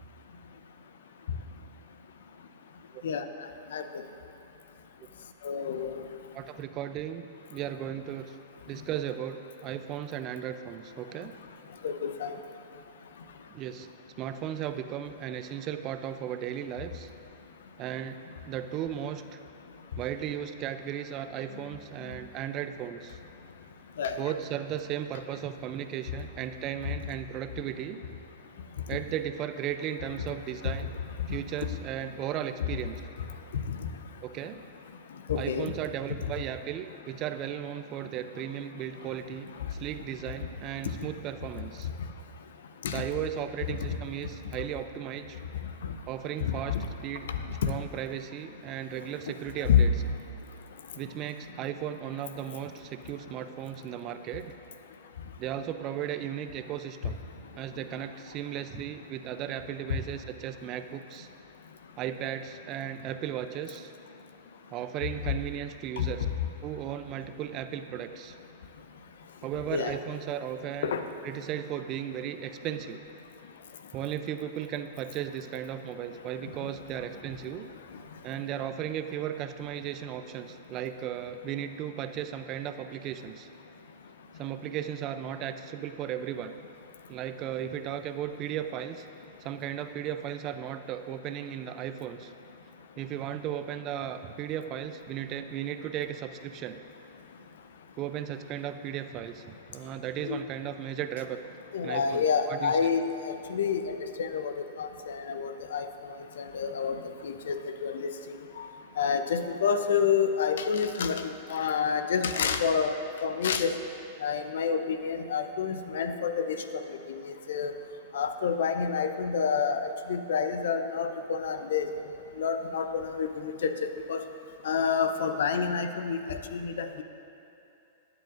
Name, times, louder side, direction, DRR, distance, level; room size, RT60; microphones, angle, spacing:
voice 1, 5.4-6.0 11.8-12.3 24.0-24.2 33.5-33.7 35.3-35.7 42.8-43.0 46.4-46.8 49.7-49.8 66.0-66.1 69.7-70.0 70.9-71.0 100.2-100.4 101.7-104.5 104.8-105.9 106.4-107.0 107.2-108.1 108.6-108.7 109.0-113.7 114.2-116.8 117.1-117.7 118.1-121.9 122.4-123.7 124.1-124.2 124.6-127.0, left 6 dB, 70° left, 9 dB, 0.7 m, -28 dB
voice 2, 6.3-8.4 8.7-11.3 13.5-13.9 14.2-17.1 17.8-19.4 20.0-23.2 24.2-28.0 28.9-30.9 31.3-33.0 34.2-34.6 35.3-41.9 42.9-45.4 46.1-47.3 47.7-49.9 51.0-54.5 55.4-57.1 57.6-61.3 62.0-63.9 64.7-66.3 66.6-68.4 69.4-70.9 71.2-73.0 73.9-77.7 78.2-83.5 84.3-86.5 87.1-89.0 89.4-92.3 93.0-96.8 98.0-101.4 101.8-102.8, right 10 dB, 40° right, 9 dB, 0.5 m, -36 dB
20.5 x 7.7 x 2.6 m, 2.7 s
figure-of-eight pair, 105°, 0 cm